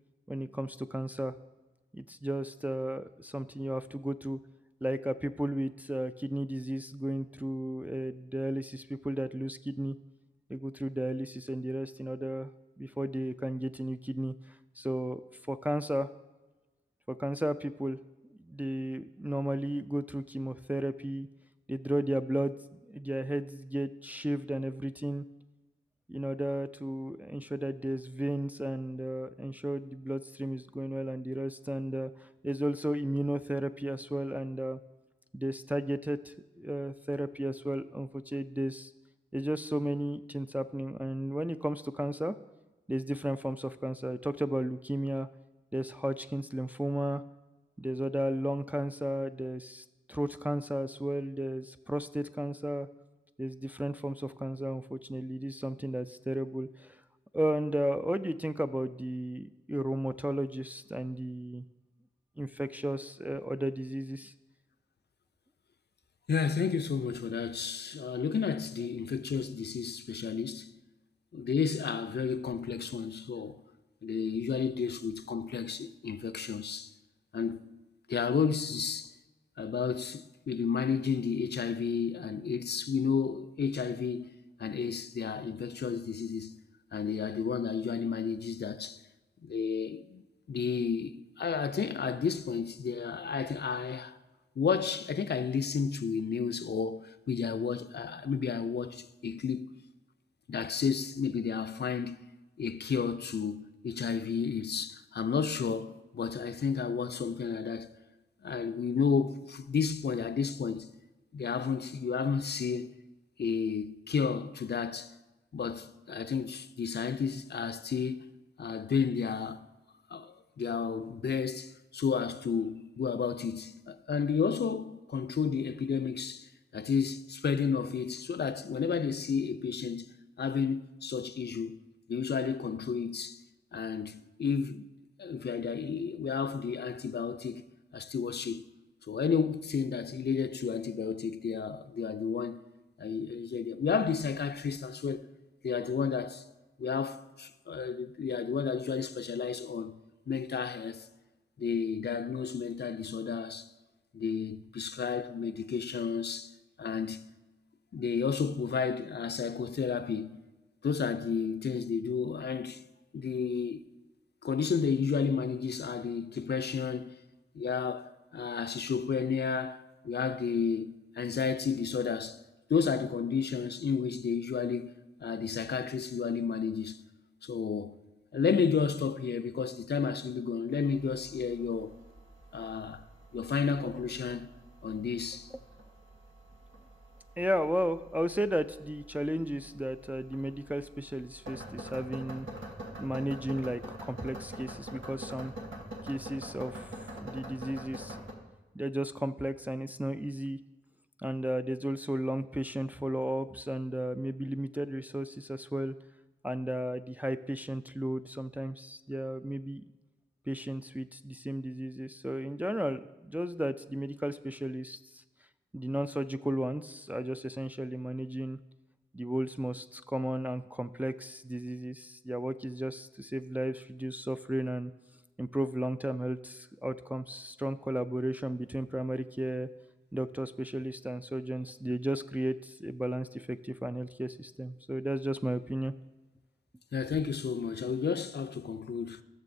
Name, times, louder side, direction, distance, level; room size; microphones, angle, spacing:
voice 1, 0.3-1.4 1.9-4.4 4.8-10.0 10.5-12.5 12.8-15.2 15.5-16.1 17.1-18.0 18.4-21.3 21.7-25.2 26.1-34.8 35.3-38.9 39.3-42.4 42.9-45.3 45.7-47.2 47.8-52.9 53.4-57.0 57.3-61.7 62.4-64.3 183.8-184.0 187.4-192.5 193.0-195.5 196.0-198.2 198.7-200.6 201.2-205.9 206.4-209.8 210.5-215.2 215.7-218.6 219.1-224.9 225.4-229.7 230.1-235.9, right 1 dB, 10° right, 0.3 m, -34 dB
voice 2, 66.3-70.7 71.3-73.6 74.0-76.9 77.3-77.7 78.1-79.1 79.6-86.6 86.9-89.0 89.4-90.2 90.5-94.1 94.6-99.7 100.5-102.3 102.6-107.9 108.4-110.9 111.3-113.0 113.4-115.1 115.5-118.3 118.6-119.7 120.1-130.1 130.4-131.8 132.1-133.4 133.7-134.8 135.2-137.6 137.9-138.6 139.1-142.6 143.0-145.3 145.6-146.4 146.8-150.0 150.3-151.1 151.6-153.7 154.1-156.5 156.8-157.3 157.9-160.4 160.8-162.8 163.1-163.8 164.4-167.1 167.5-169.8 170.0-172.4 172.7-177.0 177.4-178.0 178.3-181.9 182.5-183.0 183.3-184.5 184.8-185.5 236.9-239.2, left 6 dB, 60° left, 0.5 m, -32 dB
sound 1, 180.7-198.3, right 1 dB, 85° right, 1.3 m, -46 dB
15.0 x 6.5 x 2.6 m
cardioid pair, 45°, 20 cm